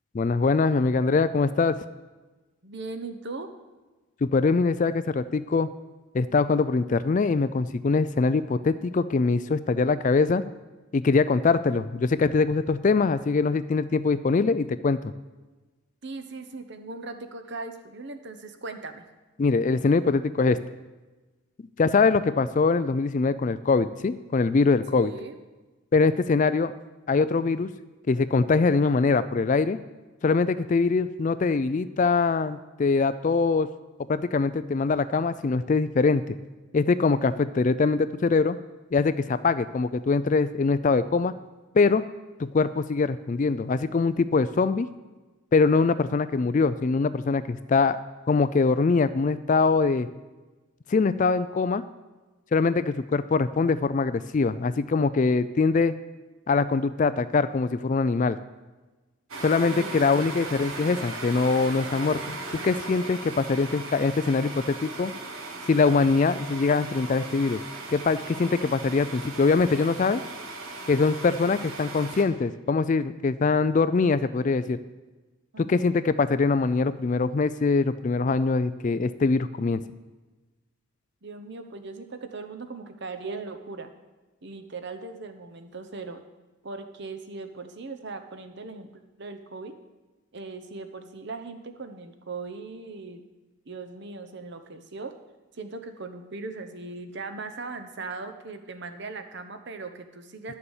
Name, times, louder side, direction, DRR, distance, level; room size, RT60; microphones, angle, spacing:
voice 1, 0.1-1.8 4.2-5.7 6.1-10.4 10.9-15.1 19.4-20.6 21.8-25.1 25.9-26.7 27.1-27.7 28.1-29.8 30.2-33.7 34.1-36.4 36.7-38.6 38.9-41.3 41.7-42.0 42.4-44.9 45.5-48.0 48.3-50.1 50.9-51.8 52.5-56.0 56.5-58.4 59.4-65.1 65.7-67.6 67.9-70.2 70.9-74.8 75.6-79.8, left 4 dB, 35° left, 13 dB, 0.3 m, -23 dB
voice 2, 2.6-3.5 16.0-19.0 24.9-25.4 59.7-60.1 75.5-75.9 81.2-83.9 84.4-86.2 86.6-88.9 89.2-89.8 90.3-93.2 93.7-95.2 95.5-100.5, right 3 dB, 50° right, 7 dB, 0.9 m, -39 dB
sound 1, 59.3-72.2, right 2 dB, 70° right, 1.5 m, -38 dB
10.5 x 6.8 x 7.2 m, 1.2 s
head